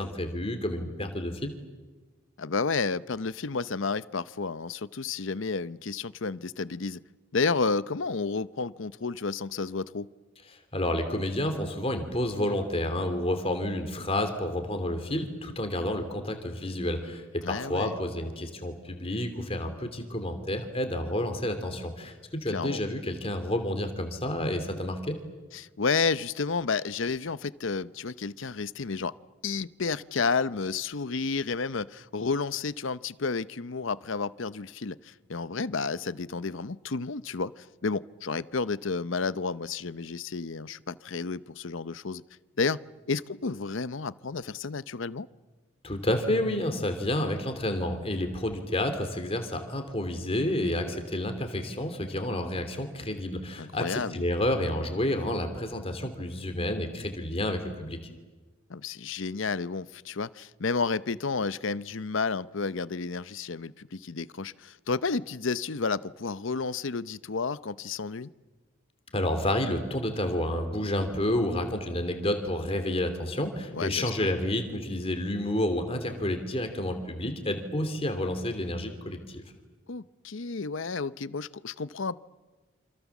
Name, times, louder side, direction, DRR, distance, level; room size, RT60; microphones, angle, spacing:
voice 1, 0.0-1.5 10.7-25.2 45.8-58.0 69.1-79.4, left 1 dB, 30° left, 6 dB, 3.0 m, -30 dB
voice 2, 2.4-7.0 7.3-10.1 17.4-18.0 22.5-22.8 25.5-29.1 29.4-42.2 42.6-42.8 43.1-45.3 53.6-54.2 58.7-68.3 73.7-74.3 79.9-82.2, left 4 dB, 65° left, 17 dB, 0.7 m, -31 dB
28.0 x 26.5 x 7.3 m, 1.3 s
head